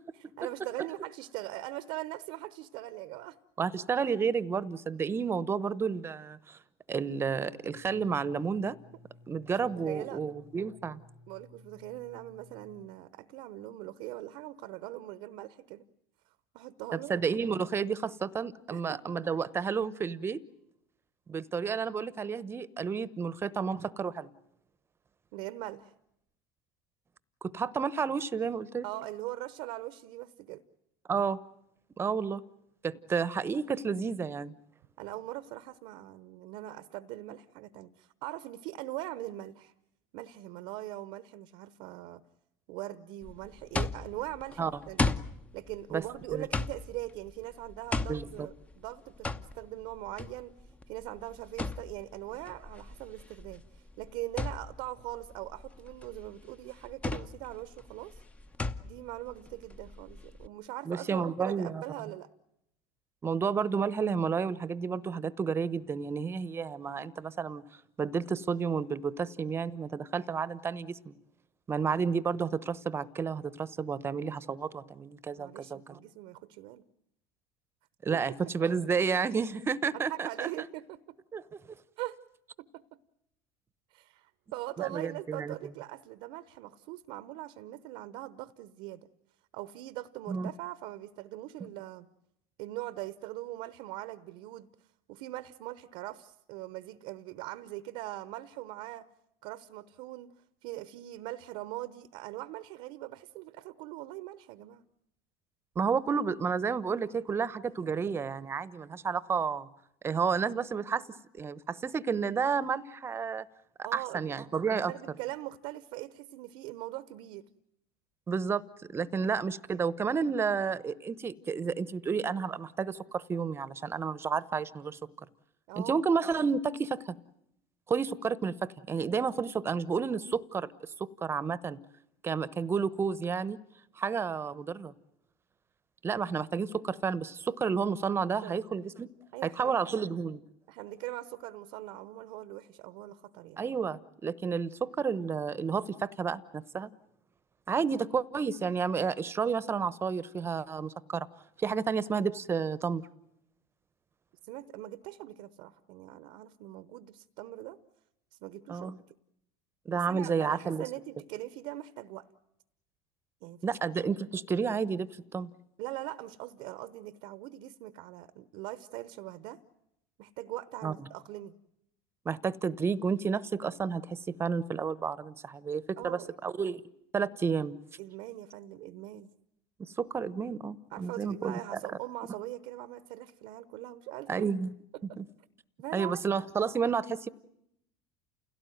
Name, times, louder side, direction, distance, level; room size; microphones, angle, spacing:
voice 1, 0.4-3.4 9.5-10.2 11.3-15.8 16.5-17.2 18.7-19.2 25.3-25.9 28.8-30.6 35.0-39.7 40.1-42.2 42.7-45.0 45.5-50.5 50.9-58.2 58.8-62.3 75.4-76.8 78.1-78.2 80.1-81.0 82.0-82.2 82.6-82.8 83.9-89.0 89.5-92.1 92.6-94.7 95.1-99.1 99.4-100.4 100.6-104.8 113.8-114.3 114.9-117.4 125.7-126.0 138.4-138.5 139.3-140.0 140.7-143.6 154.5-157.8 158.4-159.1 159.9-162.3 163.4-163.7 165.8-169.6 170.2-171.5 176.0-176.3 178.0-179.3 180.9-184.5 184.9-185.2 185.8-186.2, right 16 dB, 65° right, 0.9 m, -41 dB
voice 2, 3.6-6.6 6.9-8.8 9.3-11.0 16.9-20.4 21.3-24.3 27.4-28.9 31.1-31.4 32.0-32.4 32.8-34.5 44.6-44.7 45.9-46.0 46.3-46.5 48.1-48.5 60.9-61.8 63.2-67.7 68.0-71.1 71.7-76.0 78.0-80.7 81.3-81.4 84.8-85.6 90.3-90.5 105.7-109.7 110.0-111.0 111.4-113.4 113.9-114.9 118.3-125.1 125.8-127.1 127.9-130.7 131.0-131.8 132.2-133.6 134.0-134.9 136.0-139.1 139.4-140.4 143.6-146.9 147.7-151.3 151.6-153.1 158.7-158.9 159.9-160.8 163.6-165.5 170.8-170.9 172.2-176.8 177.1-177.8 179.8-181.8 184.3-184.7 185.2-185.3 185.9-187.3, right 6 dB, 25° right, 1.0 m, -31 dB
sound 1, 7.6-12.9, left 2 dB, 55° left, 1.9 m, -56 dB
sound 2, 43.2-60.5, left 3 dB, 15° left, 1.0 m, -37 dB
29.0 x 17.0 x 9.3 m
supercardioid pair, 95°, 9 cm